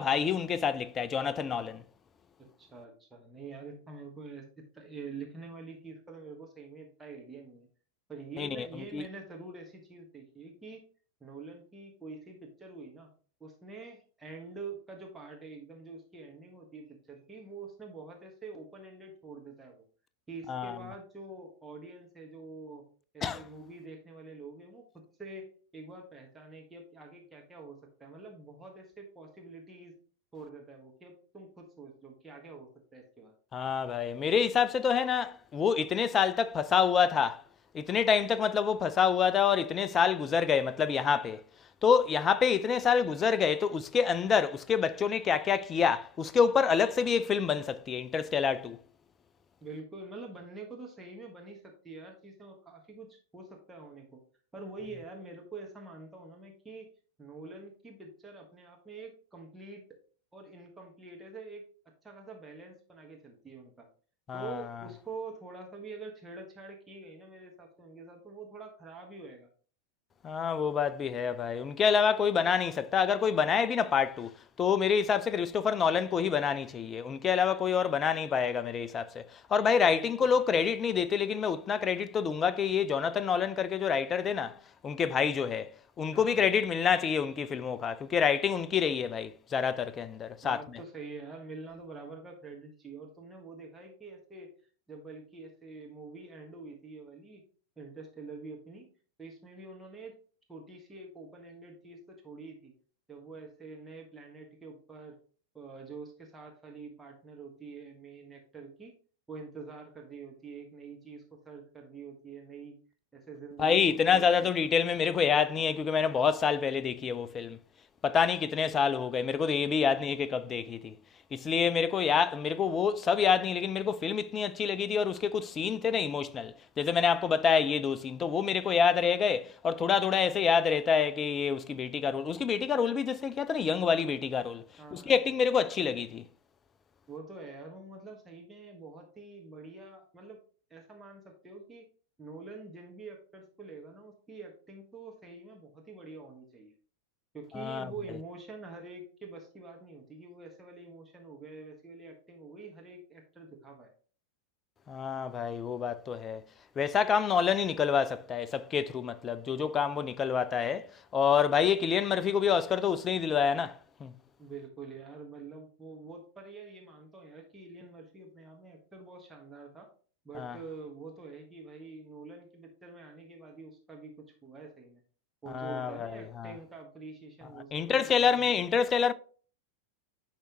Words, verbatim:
भाई ही उनके साथ लिखता है, जोनाथन नॉलन। अच्छा अच्छा, नहीं यार इतना मेरे को ऐस- इतना ये लिखने वाली चीज का तो मेरे को सही में इतना आइडिया नहीं है। पर ये नहीं मैं नहीं ये उनकी। मैंने जरूर ऐसी चीज देखी है कि नोलन की कोई सी पिक्चर हुई ना, उसने एंड का जो पार्ट है एकदम, जो उसकी एंडिंग होती है पिक्चर की, वो उसने बहुत ऐसे ओपन एंडेड छोड़ देता है वो, कि इसके हाँ बाद जो ऑडियंस है, जो ऐसे मूवी देखने वाले लोग हैं, वो खुद से एक बार पहचाने कि अब आगे क्या क्या हो सकता है। मतलब बहुत ऐसे पॉसिबिलिटीज छोड़ देता है वो, कि अब तुम खुद सोच लो क्या क्या हो सकता है इसके बाद। हाँ भाई, मेरे हिसाब से तो है ना, वो इतने साल तक फंसा हुआ था, इतने टाइम तक मतलब वो फंसा हुआ था और इतने साल गुजर गए मतलब यहाँ पे। तो यहाँ पे इतने साल गुजर गए तो उसके अंदर उसके बच्चों ने क्या क्या किया, उसके ऊपर अलग से भी एक फिल्म बन सकती है, इंटरस्टेलर टू। बिल्कुल, मतलब बनने को तो सही में बन ही सकती है यार चीजें, और काफी कुछ हो सकता है होने को। पर वही है यार, मेरे को ऐसा मानता हूँ ना मैं कि नोलन की पिक्चर अपने आप में एक कंप्लीट और इनकम्प्लीट ऐसे एक अच्छा खासा बैलेंस बना के चलती है उनका। तो हाँ उसको थोड़ा सा भी अगर छेड़छाड़ की गई ना मेरे हिसाब से उनके साथ, तो वो थोड़ा खराब ही होएगा। हाँ, वो बात भी है भाई, उनके अलावा कोई बना नहीं सकता। अगर कोई बनाए भी ना पार्ट टू, तो मेरे हिसाब से क्रिस्टोफर नॉलन को ही बनानी चाहिए, उनके अलावा कोई और बना नहीं पाएगा मेरे हिसाब से। और भाई राइटिंग को लोग क्रेडिट नहीं देते, लेकिन मैं उतना क्रेडिट तो दूंगा कि ये जोनाथन नॉलन करके जो राइटर थे ना, उनके भाई जो है, उनको भी क्रेडिट मिलना चाहिए उनकी फिल्मों का, क्योंकि राइटिंग उनकी रही है भाई ज़्यादातर के अंदर साथ बात में। तो सही है यार, मिलना तो बराबर का क्रेडिट चाहिए। और तुमने वो देखा है कि ऐसे जब बल्कि ऐसे मूवी एंड हुई थी ये वाली इंटरस्टेलर भी अपनी, तो इसमें भी उन्होंने छोटी सी एक ओपन एंडेड चीज तो छोड़ी ही थी। जब वो ऐसे नए प्लेनेट के ऊपर अ, जो उसके साथ वाली पार्टनर होती है मेन एक्टर की, वो इंतजार कर रही होती है, एक नई चीज को सर्च कर रही होती है, नई ऐसे जिंदगी भाई को इतना जी रही ज़्यादा तो होती है। डिटेल में मेरे को याद नहीं है, क्योंकि मैंने बहुत साल पहले देखी है वो फिल्म। पता नहीं कितने साल हो गए, मेरे को तो ये भी याद नहीं है कि कब देखी थी। इसलिए मेरे को याद मेरे को वो सब याद नहीं, लेकिन मेरे को फिल्म इतनी अच्छी लगी थी और उसके कुछ सीन थे ना इमोशनल, जैसे मैंने आपको बताया ये दो सीन, तो वो मेरे को याद रह गए। और थोड़ा थोड़ा ऐसे याद रहता है कि ये उसकी बेटी का रोल, उसकी बेटी का रोल भी जिसने किया था ना, यंग वाली बेटी का रोल, उसकी हाँ, एक्टिंग मेरे को अच्छी लगी थी। वो तो है यार, वो मतलब सही में बहुत ही बढ़िया। मतलब ऐसा मान सकते हो कि नोलन जिन भी एक्टर्स को लेगा ना, उसकी एक्टिंग तो सही में बहुत ही बढ़िया होनी चाहिए। क्योंकि हाँ वो भाई। इमोशन हर एक के बस की बात नहीं होती, कि वो ऐसे वाले इमोशन हो गए, वैसी वाली एक्टिंग हो गई, हर एक एक्टर दिखा पाए। हाँ भाई, वो बात तो है। वैसा काम नॉलन ही निकलवा सकता है सबके थ्रू, मतलब जो जो काम वो निकलवाता है। और भाई ये किलियन मर्फी को भी ऑस्कर तो उसने ही दिलवाया ना। हम्म। बिल्कुल यार, मतलब वो वो पर यार ये मानता हूँ यार कि इलियन मर्फी अपने आप में एक्टर बहुत शानदार था। बट हाँ वो तो है कि भाई नोलन की पिक्चर में आने के बाद ही उसका भी कुछ हुआ है सही में। वो जो हाँ होता है ना भाई। हाँ एक्टिंग का अप्रिसिएशन, हाँ, वो सब उसको इंटरस्टेलर में, मिला है। इंटरस्टेलर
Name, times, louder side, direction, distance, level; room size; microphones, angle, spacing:
voice 1, 0.0-1.8 8.4-8.7 8.9-9.0 20.5-20.8 23.2-23.4 33.5-37.4 37.7-41.4 41.8-48.8 64.3-64.6 70.2-74.3 74.6-90.6 113.6-117.6 118.0-120.9 121.3-134.6 134.9-136.2 147.5-147.9 154.9-156.4 156.8-164.1 170.3-170.6 175.5-176.5 177.7-179.1, left 7 dB, 25° left, 0.4 m, -27 dB
voice 2, 2.4-7.7 8.1-10.8 11.2-13.1 13.4-19.8 20.3-22.8 23.1-24.8 25.2-29.9 30.3-33.4 49.6-54.2 54.5-56.9 57.2-59.8 60.3-61.6 62.0-63.9 64.3-69.5 79.9-80.3 86.1-86.5 90.4-94.5 94.9-97.4 97.8-98.9 99.2-100.1 100.5-102.7 103.1-105.1 105.5-108.9 109.3-112.8 113.1-114.5 134.8-135.4 137.1-140.4 140.7-141.9 142.2-146.7 147.3-153.9 164.4-169.9 170.2-175.0 175.4-178.6, right 3 dB, 10° right, 1.4 m, -46 dB
10.0 x 3.4 x 2.9 m
figure-of-eight pair, 90°, 0 cm